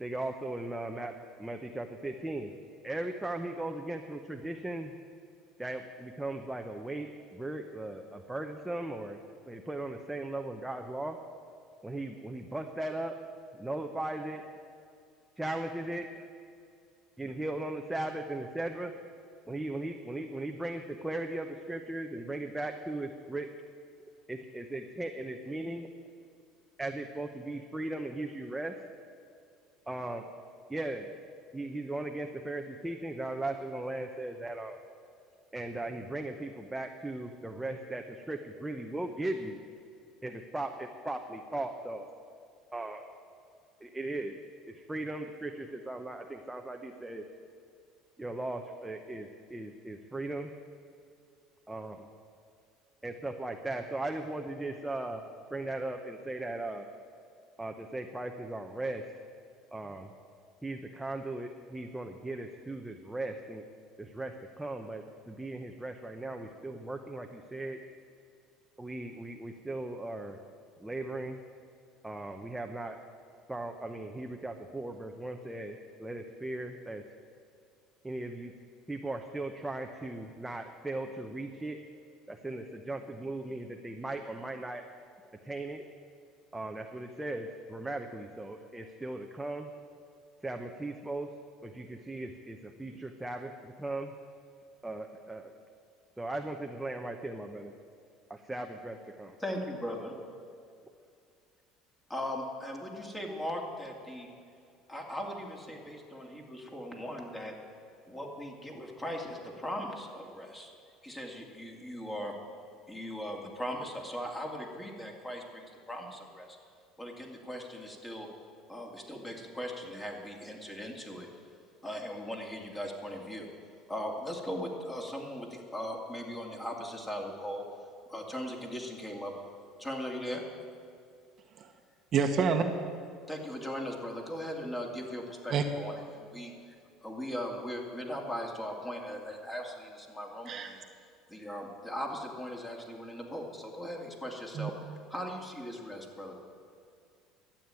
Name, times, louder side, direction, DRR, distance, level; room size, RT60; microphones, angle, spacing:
voice 1, 0.0-2.5 2.8-4.9 5.6-9.2 9.5-11.2 11.8-13.1 13.6-14.4 15.4-16.3 17.2-18.9 19.5-23.5 24.3-25.9 26.8-28.7 29.9-30.2 30.7-31.1 31.5-34.8 35.5-39.6 40.2-42.1 42.7-43.1 43.8-44.3 44.7-47.3 48.2-50.5 51.7-52.1 53.0-55.2 55.5-56.9 57.6-59.0 59.7-60.1 60.6-63.6 64.0-67.8 68.8-70.4 70.8-71.4 72.0-73.0 73.5-77.0 78.0-78.5 78.9-81.8 82.3-84.8 85.4-85.8 86.5-89.7 90.4-91.3 91.6-94.1 94.8-95.5 96.2-97.7 98.3-99.3, right 2 dB, 10° right, 3 dB, 0.8 m, -38 dB
voice 2, 99.4-100.1 102.1-104.3 104.9-107.5 108.1-110.7 111.0-112.3 112.9-116.6 117.0-118.3 118.7-121.3 121.8-123.5 123.9-127.6 128.1-129.3 129.8-130.4 133.3-136.5 137.0-140.8 141.3-144.7 145.1-146.4, equal, 10° left, 1 dB, 2.5 m, -39 dB
voice 3, 132.1-132.7 135.5-135.6 140.5-140.7 144.5-144.7, right 6 dB, 45° right, 5 dB, 1.2 m, -28 dB
12.5 x 8.6 x 9.1 m, 2.3 s
supercardioid pair, 105°, 0 cm